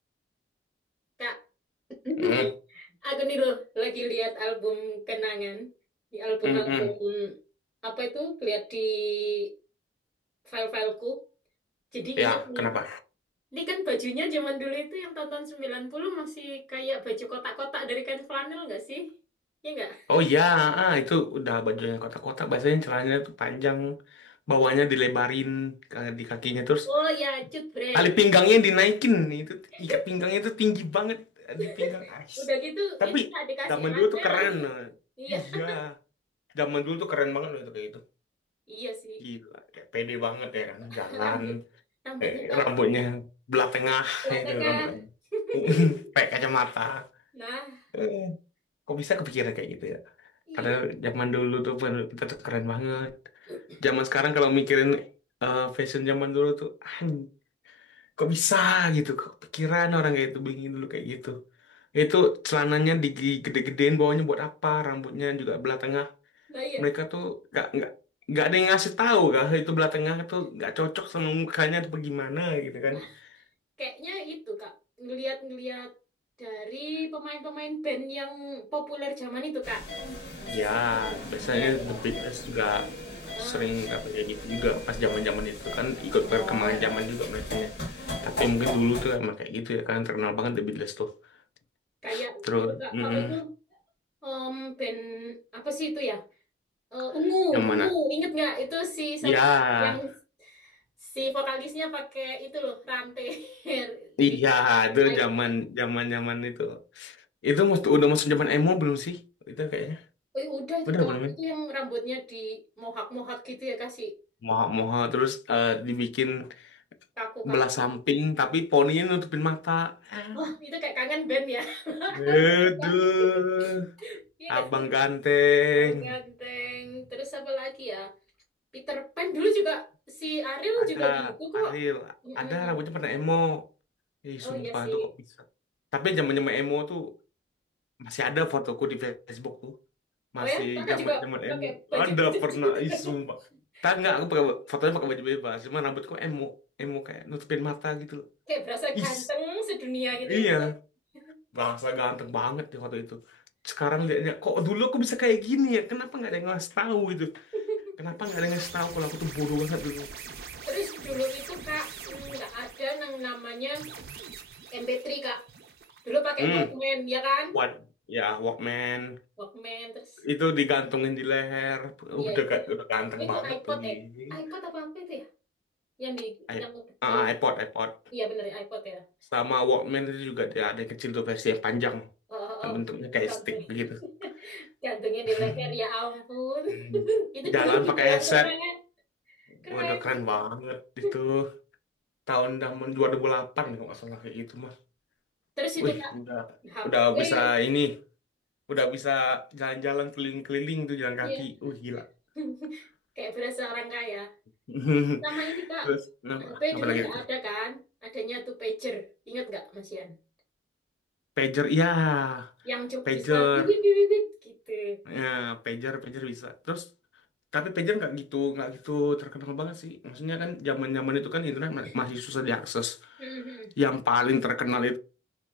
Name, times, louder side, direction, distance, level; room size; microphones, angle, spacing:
voice 1, 2.0-5.7 6.1-7.3 7.8-9.5 10.5-11.2 11.9-12.7 13.5-19.1 19.6-20.1 26.9-28.1 29.7-30.0 31.6-34.6 35.2-35.8 38.7-39.2 40.9-41.5 42.0-42.6 44.2-44.9 45.3-45.9 47.3-47.8 50.5-50.8 53.5-53.8 66.5-66.8 72.9-73.1 73.8-74.7 75.0-75.9 76.4-79.9 80.8-81.2 81.6-82.0 83.2-83.7 92.0-93.5 94.2-96.2 96.9-99.5 99.8-100.1 100.4-100.7 101.1-104.4 105.0-105.2 110.3-114.1 117.2-117.6 120.3-122.4 122.8-123.0 124.0-124.9 125.8-128.1 128.7-129.9 130.2-131.7 132.2-132.8 134.4-135.1 140.4-141.2 141.5-143.1 143.7-144.2 148.5-150.7 157.5-157.9 160.7-163.9 164.7-165.4 166.0-167.6 169.4-170.1 172.2-172.6 173.1-174.0 174.3-175.2 176.0-176.8 177.1-177.3 178.1-179.0 182.3-182.8 183.3-183.6 184.0-188.7 189.6-190.4 191.0-191.2 195.6-196.1 196.6-197.5 201.2-202.0 202.4-202.9 203.2-204.3 205.2-205.9 206.4-210.2 212.6-215.0 221.7-221.9 223.2-223.7, equal, ahead, 0.7 m, -32 dB
voice 2, 6.4-6.9 12.2-13.0 20.1-26.9 27.9-32.0 32.3-32.4 33.0-33.3 33.7-34.9 35.3-35.9 36.5-37.9 39.2-41.6 42.2-45.0 45.5-47.0 47.9-48.4 48.9-50.0 50.5-53.1 53.8-55.1 55.4-57.3 58.2-61.4 61.9-66.1 66.8-67.9 68.3-73.0 80.5-82.9 83.4-87.7 88.2-91.1 92.1-93.4 97.5-97.9 99.2-100.0 104.2-107.2 107.4-109.2 109.5-110.0 110.9-111.3 114.4-116.7 117.4-120.4 122.2-123.9 124.5-126.1 130.8-132.0 132.4-133.6 134.2-134.9 135.9-137.1 138.0-139.7 140.3-143.2 143.8-146.5 146.8-148.2 149.0-149.2 150.3-150.7 151.5-153.2 153.6-157.4 158.0-160.1 166.4-166.6 167.5-167.7 168.1-169.2 170.2-174.4 176.5-176.6 177.0-178.0 179.3-182.1 182.6-184.0 185.3-185.7 186.7-187.0 187.5-188.5 189.7-190.8 191.1-191.5 192.3-194.7 195.8-196.4 196.8-197.9 198.7-202.0 204.7-206.0 206.2-207.1 211.4-212.5 213.1-213.7 215.1-216.8 217.5-223.3 223.8-225.0, left 5 dB, 85° left, 0.4 m, -27 dB
sound 1, 79.6-89.2, left 1 dB, 65° left, 0.8 m, -36 dB
sound 2, 158.2-166.3, right 6 dB, 60° right, 0.4 m, -43 dB
3.8 x 2.1 x 2.2 m
head